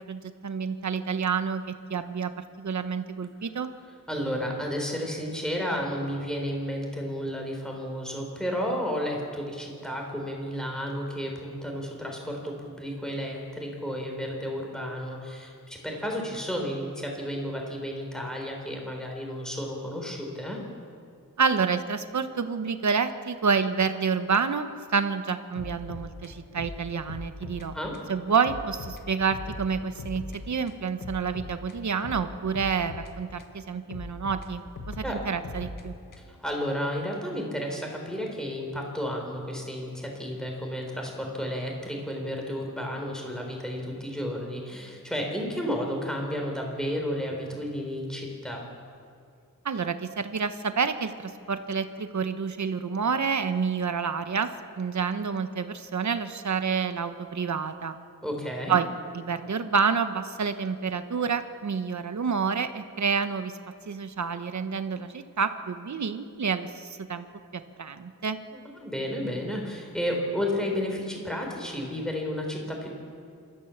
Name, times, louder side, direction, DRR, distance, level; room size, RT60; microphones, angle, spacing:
voice 1, 0.1-2.3 2.6-3.7 21.4-27.7 28.1-35.9 49.6-54.5 54.8-58.0 58.7-58.9 59.1-63.6 63.9-67.3 67.5-68.4, right 5 dB, 55° right, 9 dB, 1.2 m, -28 dB
voice 2, 4.1-20.6 27.7-28.0 35.0-35.2 36.2-48.6 58.2-58.8 68.5-72.9, equal, ahead, 1 dB, 4.3 m, -32 dB
sound 1, 25.6-27.7 27.9-28.1 28.4-30.4 30.7-33.6 33.9-36.4, left 2 dB, 70° left, 1.8 m, -41 dB
27.0 x 14.0 x 7.3 m, 2.3 s
wide cardioid pair, 120°, 33 cm